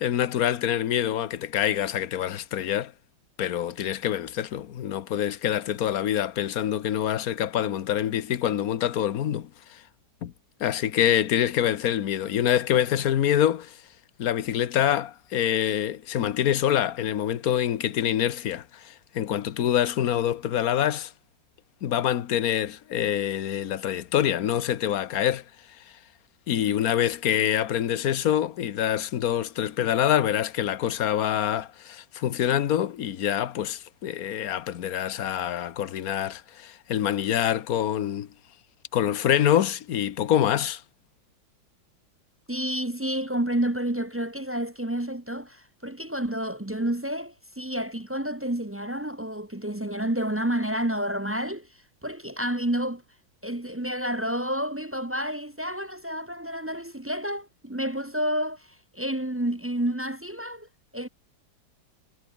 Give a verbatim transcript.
Es natural tener miedo a que te caigas, a que te vas a estrellar, pero tienes que vencerlo. No puedes quedarte toda la vida pensando que no vas a ser capaz de montar en bici cuando monta todo el mundo. Así que tienes que vencer el miedo. Y una vez que vences el miedo, la bicicleta eh, se mantiene sola en el momento en que tiene inercia. En cuanto tú das una o dos pedaladas, va a mantener eh, la trayectoria, no se te va a caer. Y una vez que aprendes eso y das dos, tres pedaladas, verás que la cosa va funcionando y ya pues eh, aprenderás a coordinar el manillar con, con los frenos y poco más. Sí, sí, comprendo, pero yo creo que sabes que me afectó, porque cuando, yo no sé si a ti cuando te enseñaron o que te enseñaron de una manera normal, porque a mí no, este, me agarró mi papá y dice, ah, bueno, se va a aprender a andar bicicleta, me puso en, en una cima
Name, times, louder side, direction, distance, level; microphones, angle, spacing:
voice 1, 0.0-2.9 3.4-9.8 10.2-10.3 10.6-13.7 14.2-21.1 21.8-25.4 26.5-38.3 38.9-40.8, left 10 dB, 55° left, 1.3 m, -25 dB
voice 2, 42.5-51.7 52.0-53.0 53.4-60.7 60.9-61.1, right 1 dB, 15° right, 0.4 m, -29 dB
omnidirectional pair, 2.1 m